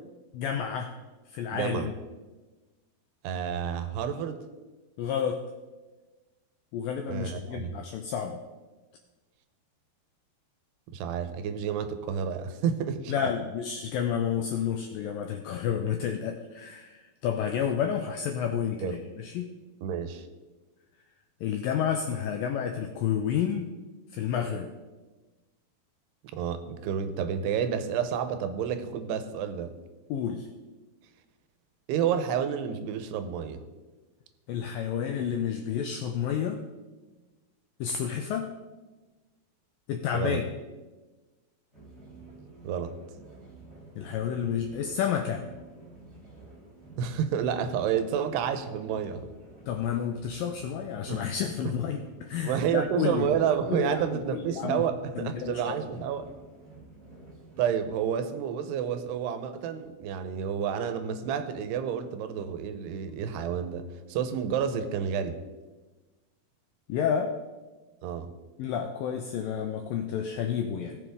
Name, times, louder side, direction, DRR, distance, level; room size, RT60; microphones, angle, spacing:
voice 1, 0.3-0.9 1.3-1.9 5.0-5.4 6.7-8.4 13.1-19.5 21.4-23.7 24.1-24.7 30.1-30.5 34.5-36.7 37.8-38.5 39.9-40.5 44.0-45.5 49.7-54.8 55.2-56.1 66.9-67.3 68.6-71.0, left 8 dB, 85° left, 5 dB, 2.0 m, -30 dB
voice 2, 1.5-1.9 3.2-4.4 7.1-7.7 10.9-13.1 18.8-19.0 19.8-20.3 26.3-29.7 31.9-33.6 40.1-40.4 42.6-42.9 47.0-49.2 51.1-51.3 51.6-51.7 52.4-56.3 57.6-63.8 64.1-65.4 68.0-68.3, right 8 dB, 85° right, 9 dB, 2.8 m, -30 dB
sound 1, 41.7-57.6, right 2 dB, 15° right, 3.7 m, -50 dB
18.5 x 6.9 x 3.5 m, 1.2 s
omnidirectional pair, 4.7 m